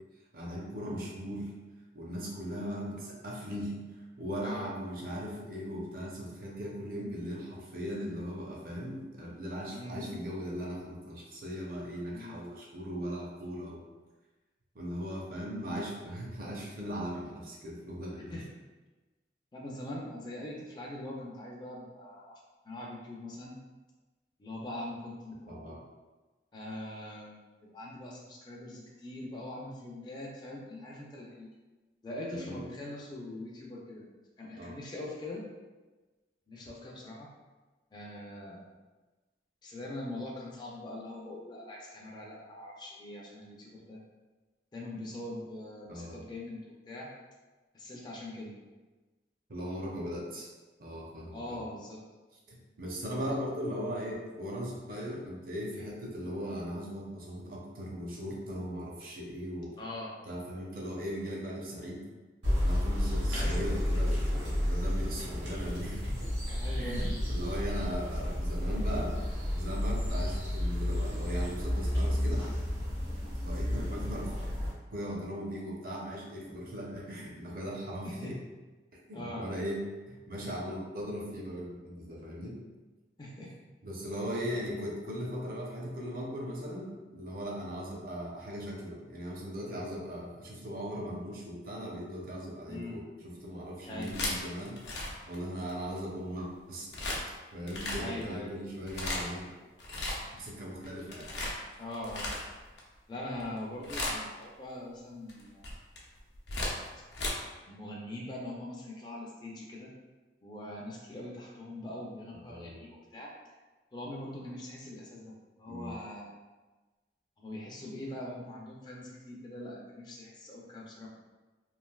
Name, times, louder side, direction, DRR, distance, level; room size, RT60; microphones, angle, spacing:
voice 1, 0.3-1.5 1.9-3.8 4.2-13.8 14.7-18.4 25.5-25.8 32.3-32.6 34.6-34.7 45.9-46.2 49.5-50.5 50.8-51.6 52.5-59.8 60.3-62.0 62.6-66.1 66.8-69.2 69.5-72.5 73.4-74.4 74.9-78.4 79.1-82.6 83.8-93.0 93.4-97.0 97.5-99.5 100.3-101.3 112.5-112.9 115.7-115.9, equal, 55° right, -3 dB, 0.6 m, -38 dB
voice 2, 9.7-10.2 12.1-12.4 18.3-18.5 19.5-22.4 22.6-23.6 24.4-25.8 26.5-31.5 32.0-34.1 34.4-35.5 36.5-37.3 37.9-38.6 39.6-44.0 44.7-47.1 47.7-48.6 51.3-52.0 59.8-60.1 63.3-63.6 63.9-64.0 66.6-67.1 78.0-78.4 79.1-79.5 83.2-83.7 92.7-93.0 93.9-94.1 98.0-98.5 101.8-102.3 103.1-105.7 107.7-109.9 110.4-113.3 113.9-116.4 117.4-121.1, left 1 dB, 25° left, -3 dB, 0.4 m, -42 dB
sound 1, 62.4-74.7, left 1 dB, 75° right, 1.1 m, -31 dB
sound 2, 93.8-96.0 96.9-97.2 97.7-98.2 98.7-99.4 99.8-100.5 100.8-102.8 103.3-103.6 103.8-104.4 105.3-107.3, left 2 dB, 80° left, 0.7 m, -35 dB
3.2 x 2.5 x 2.3 m, 1.2 s
head